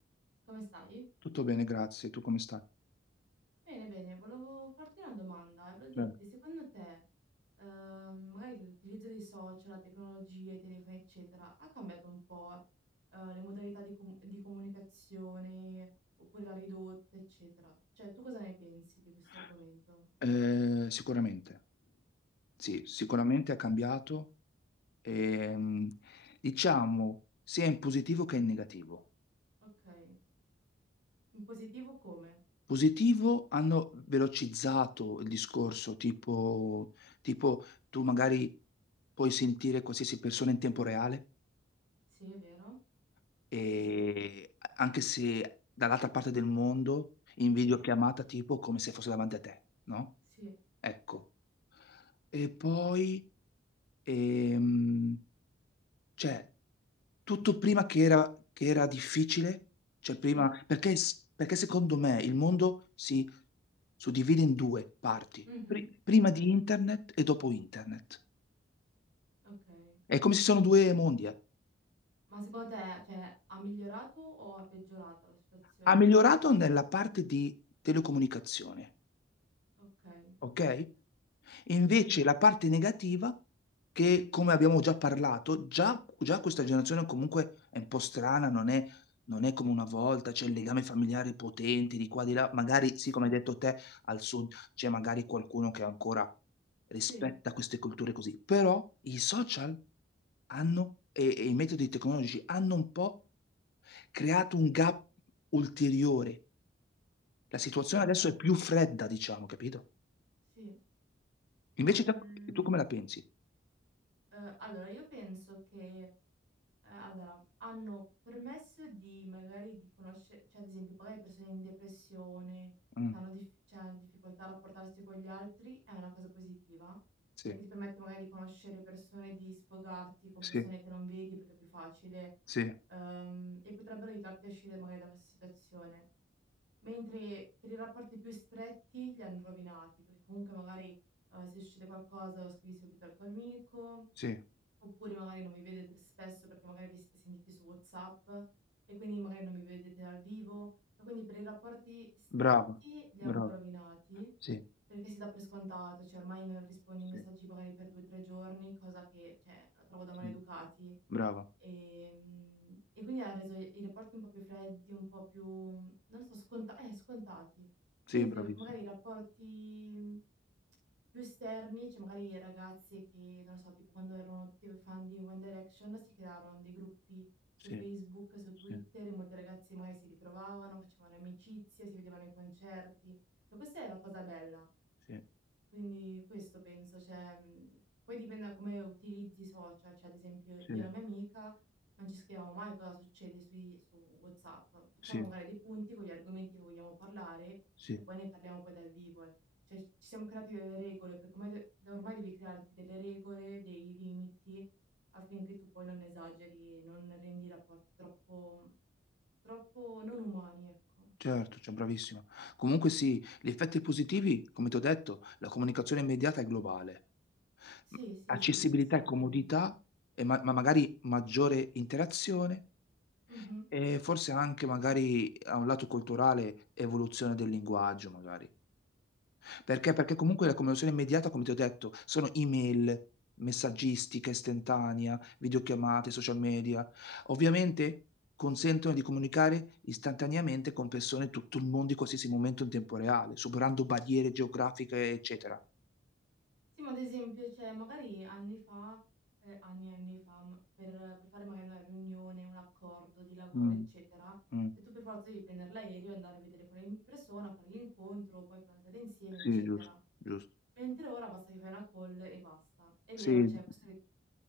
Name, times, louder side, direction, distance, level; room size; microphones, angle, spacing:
voice 1, 0.5-1.0 3.6-6.1 6.4-7.0 7.6-12.6 13.1-15.9 16.3-20.1 23.1-23.2 29.8-30.1 31.3-32.4 42.2-42.8 43.7-43.8 47.6-47.8 50.4-50.5 60.3-60.5 65.4-65.9 66.3-66.4 69.4-70.0 72.3-75.4 75.8-76.0 79.8-80.3 81.8-82.2 93.2-93.3 97.0-97.3 107.9-108.4 110.6-110.8 111.9-112.7 114.3-116.1 116.8-122.7 123.1-123.4 123.7-127.0 127.4-131.4 131.7-132.3 132.9-136.0 136.8-140.9 141.3-144.0 144.8-148.4 149.0-150.7 151.0-152.1 152.4-152.6 152.8-154.3 154.9-160.9 161.6-167.6 168.1-170.2 171.1-177.2 177.6-183.1 183.6-184.7 185.7-187.8 188.1-191.5 192.0-197.5 198.1-199.3 199.7-204.6 205.1-205.4 205.7-208.7 209.4-211.0 217.9-219.7 223.3-223.6 246.8-249.0 249.4-254.3 254.9-260.0 260.8-263.9, right 1 dB, 80° right, 5.6 m, -47 dB
voice 2, 1.3-2.6 6.0-6.1 19.3-19.5 20.2-21.6 22.6-24.3 25.0-27.2 27.5-29.0 32.7-36.9 37.2-38.5 39.2-41.2 43.5-44.5 44.8-45.5 45.8-47.1 47.4-49.5 49.9-50.1 50.8-51.2 51.9-52.0 52.3-53.2 54.1-55.2 56.2-56.4 57.3-58.3 58.6-59.6 60.0-63.3 64.0-65.4 65.7-65.8 66.1-68.0 70.1-71.3 75.9-77.6 77.8-78.9 80.4-80.9 81.5-83.4 84.0-87.5 87.7-89.0 89.3-96.3 96.9-99.8 100.5-100.9 101.2-103.1 103.9-105.0 105.5-106.4 107.5-109.8 111.8-112.2 112.5-113.2 123.0-123.2 127.4-127.5 130.5-130.6 132.5-132.8 144.2-144.4 152.3-152.8 153.2-153.5 154.4-154.6 157.1-157.2 160.2-160.4 161.1-161.4 168.1-168.3 177.7-177.8 178.7-178.8 185.1-185.2 190.7-190.9 195.0-195.3 197.9-198.0 211.2-217.0 217.6-217.8 218.3-219.7 220.2-222.6 223.7-228.5 229.4-233.0 233.4-238.0 238.4-245.6 253.5-253.9 254.5-254.7 259.4-259.9 260.3-260.4 263.3-263.6, left 4 dB, 60° left, 0.5 m, -31 dB
10.5 x 8.6 x 2.4 m
head